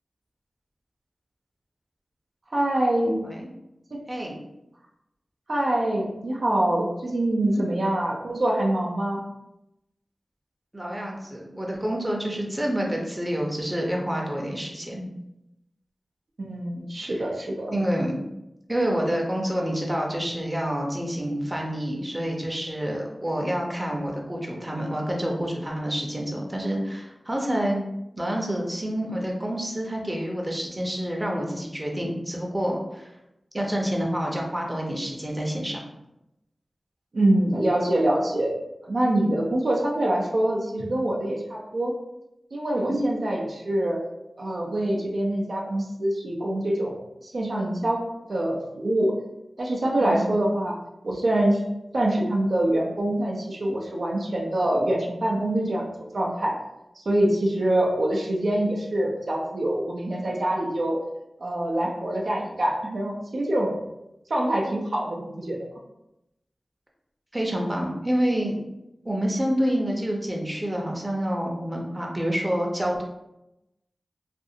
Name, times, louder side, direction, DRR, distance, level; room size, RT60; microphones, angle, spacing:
voice 1, 2.5-3.2 3.9-4.0 5.5-9.2 16.4-17.7 37.1-38.6 38.8-41.9 42.5-44.0 44.4-48.0 48.3-49.1 49.6-50.8 51.0-51.6 51.9-56.5 57.1-61.0 61.4-63.7 64.3-65.6, right 1 dB, 70° right, -2 dB, 0.4 m, -25 dB
voice 2, 10.7-15.1 17.0-17.2 17.7-18.3 18.7-27.8 28.2-33.1 33.5-35.8 42.7-43.0 50.0-50.3 67.3-68.5 69.0-73.0, equal, 20° right, -1 dB, 0.6 m, -28 dB
2.5 x 2.4 x 2.7 m, 0.89 s
wide cardioid pair, 55°, 0 cm